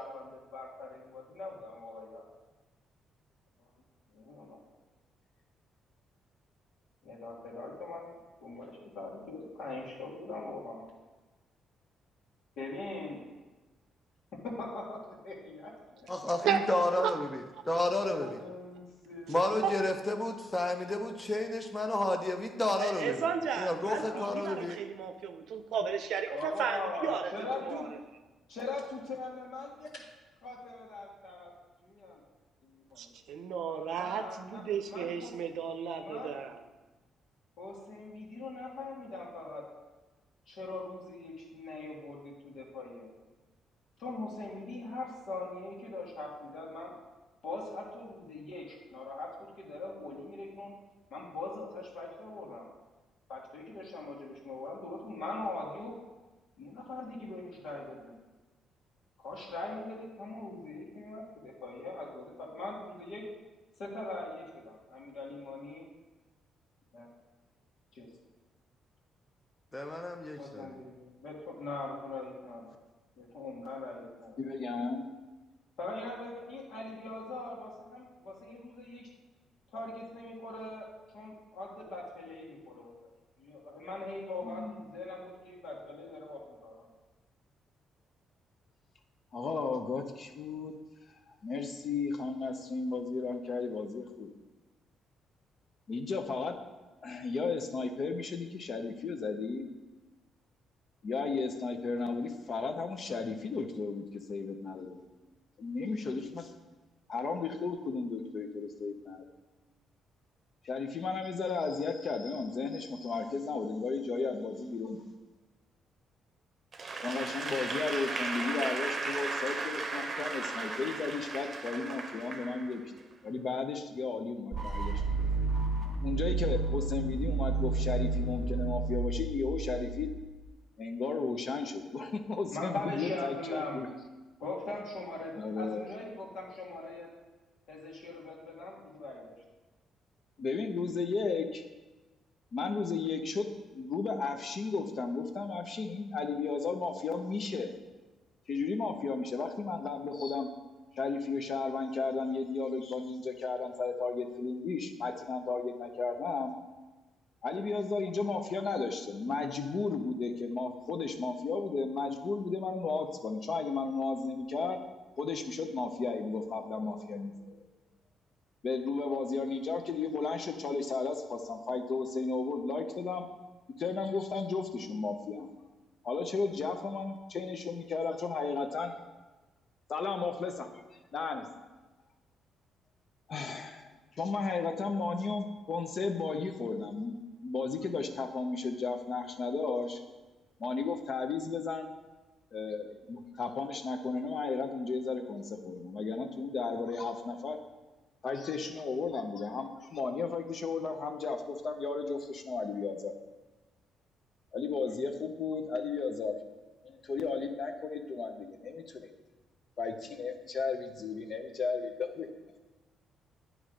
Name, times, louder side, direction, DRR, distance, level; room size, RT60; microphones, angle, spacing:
voice 1, 0.0-2.2 4.1-4.6 7.0-8.1 8.4-10.8 12.6-13.2 14.4-16.1 18.0-19.6 23.9-24.2 26.3-27.9 28.5-30.0 30.4-31.5 31.8-32.2 32.6-33.1 33.9-35.3 35.9-36.3 37.6-39.6 40.5-43.1 44.0-46.9 47.4-50.7 51.1-52.7 53.3-55.9 56.6-58.2 59.2-63.2 63.8-65.9 66.9-67.1 67.9-68.1 70.4-72.7 73.2-74.4 74.7-74.8 75.8-79.1 79.7-80.9 81.1-83.1 83.4-86.9 132.5-133.8 134.4-137.1 137.7-139.3, left 2 dB, 75° left, -2 dB, 1.7 m, -41 dB
voice 2, 16.1-18.4 19.3-23.3 23.6-24.8 69.7-70.8, left 1 dB, 15° left, 5 dB, 0.6 m, -31 dB
voice 3, 22.8-27.3 27.7-27.9 33.0-36.6, right 7 dB, 75° right, 8 dB, 0.5 m, -34 dB
voice 4, 74.4-75.1 84.4-84.8 89.3-90.7 91.3-94.3 95.9-96.5 97.0-99.6 101.0-105.0 105.6-106.5 107.1-109.2 110.6-115.0 117.0-122.8 123.2-125.2 126.0-130.1 130.8-133.9 135.4-135.8 140.4-141.6 142.5-143.5 143.7-147.7 148.5-150.5 151.0-156.5 157.4-164.8 165.2-167.6 168.6-173.3 173.8-175.5 176.0-178.9 179.9-180.8 181.1-181.5 183.3-183.9 184.2-187.2 187.4-190.1 190.6-191.9 192.5-197.6 198.2-203.1 204.5-206.4 206.8-209.1 209.8-212.3, left 4 dB, 50° left, 6 dB, 0.7 m, -34 dB
Applause / Crowd, 116.7-123.0, right 3 dB, 40° right, 0.7 m, -36 dB
sound 1, 124.5-130.4, right 3 dB, 15° right, 1.4 m, -31 dB
9.3 x 3.1 x 5.0 m, 1.2 s
cardioid pair, 90°, 0 cm